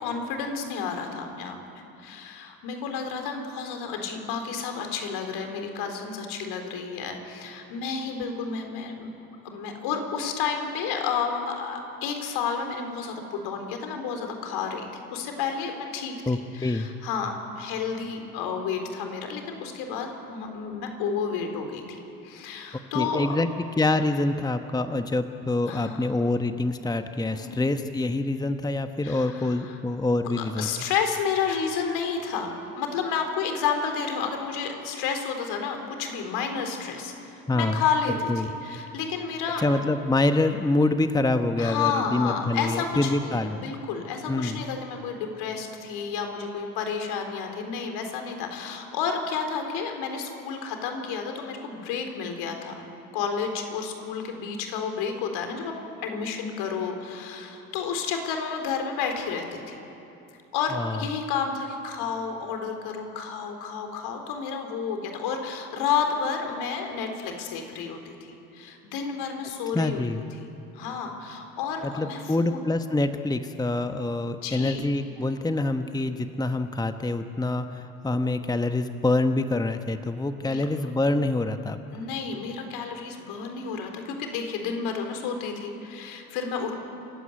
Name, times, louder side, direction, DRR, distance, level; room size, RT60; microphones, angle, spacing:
voice 1, 0.0-1.6 2.0-9.1 9.4-22.0 22.2-23.4 25.7-26.1 27.3-27.6 29.0-29.8 30.4-39.6 41.6-52.8 53.1-59.8 60.5-70.0 70.4-70.5 70.7-72.6 74.4-74.8 80.5-80.7 81.9-86.7, left 6 dB, 60° left, 4 dB, 4.1 m, -31 dB
voice 2, 16.3-16.9 22.9-23.5 23.8-30.7 37.5-37.8 38.3-38.5 39.6-43.6 44.3-44.7 60.7-61.0 69.7-70.2 71.8-81.8, left 2 dB, 10° left, 8 dB, 1.2 m, -26 dB
27.0 x 16.0 x 9.6 m, 2.8 s
figure-of-eight pair, 60°, 42 cm